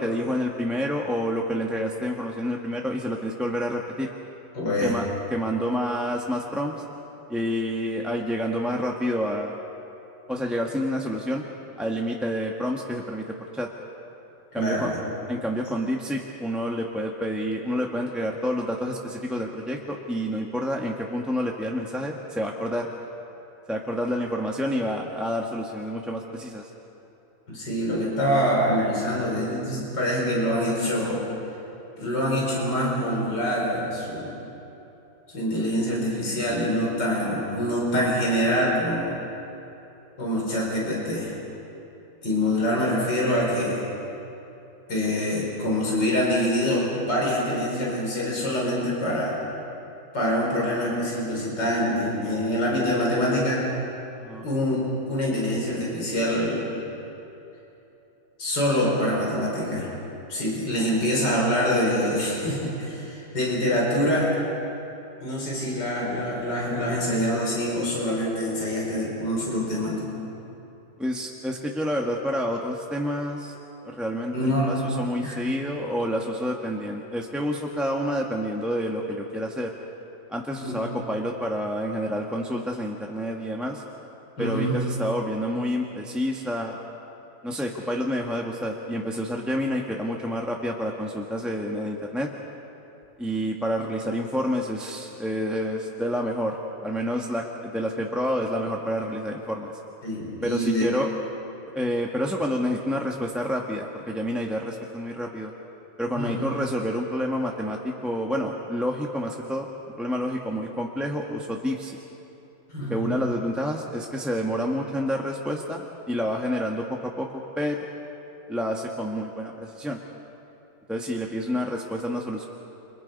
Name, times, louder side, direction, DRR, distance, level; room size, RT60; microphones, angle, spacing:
voice 1, 0.0-4.1 4.8-6.7 7.3-9.6 10.3-11.4 11.8-13.7 14.5-14.9 15.3-22.9 23.7-26.7 54.2-54.5 71.0-73.5 73.8-79.7 80.3-83.8 84.4-86.9 87.4-92.3 93.2-99.7 100.4-101.1 101.7-105.5 106.0-109.7 110.0-112.0 112.9-117.3 117.6-117.8 118.5-120.0 120.9-122.5, equal, ahead, -1 dB, 1.1 m, -28 dB
voice 2, 4.5-4.9 14.6-15.0 27.5-31.2 32.0-34.4 35.3-39.1 40.2-41.3 42.2-43.8 44.9-49.3 50.1-53.6 54.4-54.8 55.1-56.7 58.4-59.9 60.3-64.3 65.2-70.1 74.3-74.7 75.2-75.3 80.6-80.8 84.4-84.8 100.0-100.8 106.1-106.4 112.7-113.1, equal, 60° left, -4 dB, 5.6 m, -25 dB
29.0 x 26.0 x 5.3 m, 3.0 s
omnidirectional pair, 2.2 m